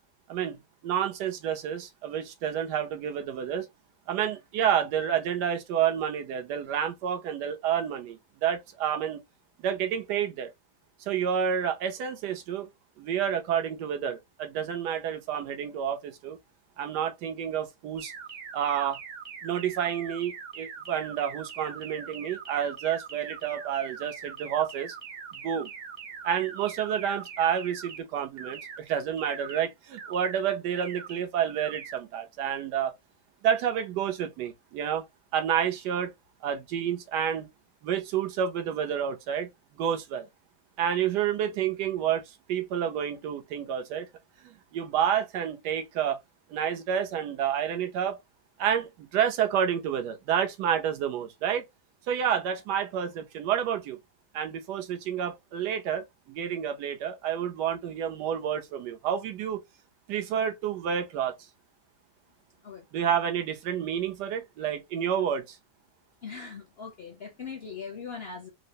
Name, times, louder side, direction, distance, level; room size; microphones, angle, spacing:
voice 1, 0.8-3.7 4.1-9.2 9.6-10.5 11.1-12.7 13.0-16.4 16.8-18.1 18.5-19.0 19.4-25.0 25.4-25.7 26.2-32.9 33.4-35.0 35.3-36.1 36.4-37.5 37.8-39.5 39.7-40.3 40.8-44.1 44.4-46.2 46.5-48.2 48.6-51.6 52.1-54.0 54.3-59.6 60.1-61.3 62.9-65.6, right 9 dB, 85° right, 1.3 m, -29 dB
sound 1, 18.0-28.0 28.4-28.8 29.2-29.6 30.0-30.4 30.8-31.2 31.6-32.0, right 6 dB, 65° right, 0.6 m, -42 dB
voice 2, 66.2-68.5, left 5 dB, 60° left, 0.6 m, -40 dB
3.6 x 2.0 x 2.7 m
omnidirectional pair, 1.8 m